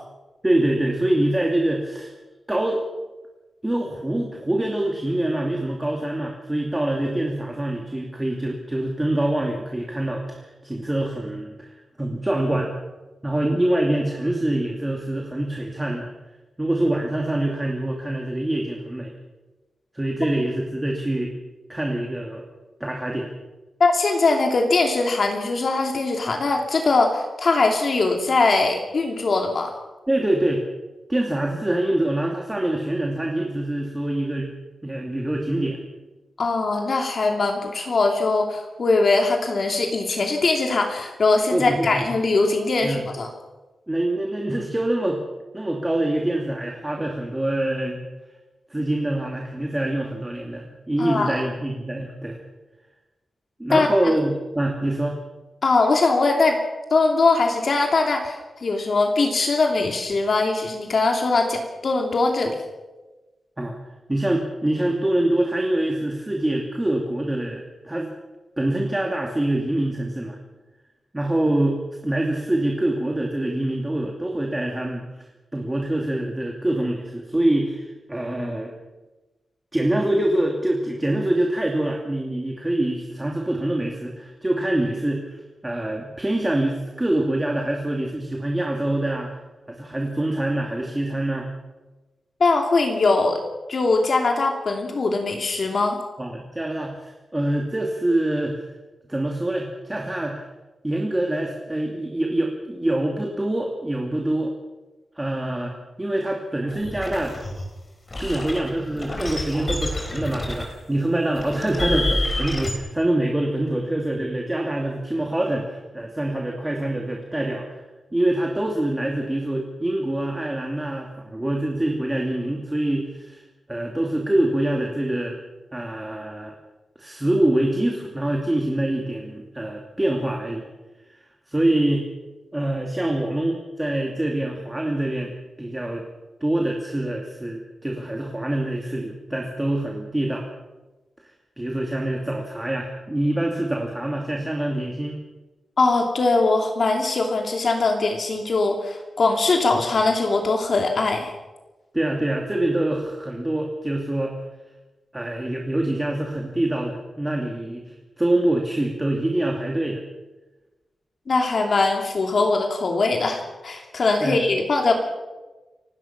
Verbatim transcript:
对对对，所以你在这个高，因为湖湖边都是平原嘛，没什么高山嘛，所以到了这个电视塔上，你去可以就就是登高望远，可以看到景色很很壮观。然后另外一边城市也就是很璀璨的。如果是晚上上去看，你会看到这个夜景很美，所以这个也是值得去看的一个打卡点。那现在那个电视塔，你是说它是电视塔，那这个它还是有在运作的吗？对对对，电视塔是自然运作，然后它上面的旋转餐厅只是说一个呃旅游景点。哦，那还蛮不错。就我以为它可能是以前是电视塔，然后现在改成旅游景点什么的。那那那那修那么那么高的一个电视塔，花费很多资金的话，那肯定是要用很多年的，一一直在用，一直在用，对。然后那啊，你说。哦，我想问，那多伦多还是加拿大，那有什么必吃的美食吗？尤其是你刚刚说到加多伦多这里。啊，你像你像多伦多，它因为是世界各国的，它本身加拿大是一个移民城市嘛，然后来自世界各国的这个移民都有，都会带着他们本国特色的这各种美食，所以呃，简单说就是就简单说就太多了，你你你可以尝试不同的美食，就看你是呃偏向于各个国家的，还是说你是喜欢亚洲的啊，还是还是中餐呢、啊，还是西餐呢、啊？那会有就加拿大本土的美食吗？啊，加拿大，呃，这是怎么说呢？加拿大严格来呃有有有不多，有不多，呃，因为它本身加拿大跟我们一样，都是种的时间都不长的嘛，对吧？你说麦当劳算它的本土，算是美国的本土特色，对不对？加拿大的 Tim Hortons， 呃，算它的快餐的这个代表，因为它都是来自比如说英国啊、爱尔兰呐、法国这这些国家移民，所以呃都是各个国家的这个呃食物为基础，然后进行了一点呃变化而已。所以呃像我们在这边华人这边比较多的吃的是就是还是华人这些食品，但是都很地道。比如说像那个早茶呀，你一般吃早茶嘛，像香港点心。哦，对，我蛮喜欢吃香港点心，就广式早茶那些我都很爱。对啊，对啊，这边都有很多，就是说，呃，有有几家是很地道的，那你周末去都一定要排队的。那还蛮符合我的口味的，可能可对啊，以放在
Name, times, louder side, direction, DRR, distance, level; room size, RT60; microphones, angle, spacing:
voice 1, 0.4-2.1 2.5-2.8 3.6-12.7 13.2-16.1 16.6-19.1 19.9-21.3 21.7-22.4 22.8-23.3 30.1-30.6 31.1-34.5 34.8-35.8 41.5-42.1 42.8-43.0 43.9-45.2 45.5-48.0 48.7-52.4 53.6-55.2 63.6-63.8 64.1-68.1 68.6-70.4 71.1-75.1 75.5-78.7 79.7-85.4 85.6-89.3 89.7-91.5 96.2-98.7 99.1-100.5 100.8-104.5 105.2-107.3 108.2-117.8 118.1-123.4 123.7-125.4 125.7-126.5 127.0-130.6 131.1-131.2 131.5-132.1 132.5-135.3 135.6-136.0 136.4-140.5 141.6-145.2 151.9-154.3 155.1-160.0 164.2-164.4, right 1 dB, 15° right, 0 dB, 2.5 m, -25 dB
voice 2, 23.8-29.7 36.4-43.3 51.0-51.4 53.7-54.1 55.6-56.6 56.9-62.6 92.4-93.4 93.7-96.0 145.8-151.3 161.3-164.9, left 3 dB, 50° left, 2 dB, 2.7 m, -21 dB
sound 1, 106.7-107.6 108.1-110.7 111.4-112.7, left 1 dB, 30° left, 4.6 m, -28 dB
29.0 x 18.0 x 6.0 m, 1.1 s
wide cardioid pair, 150°, 0 cm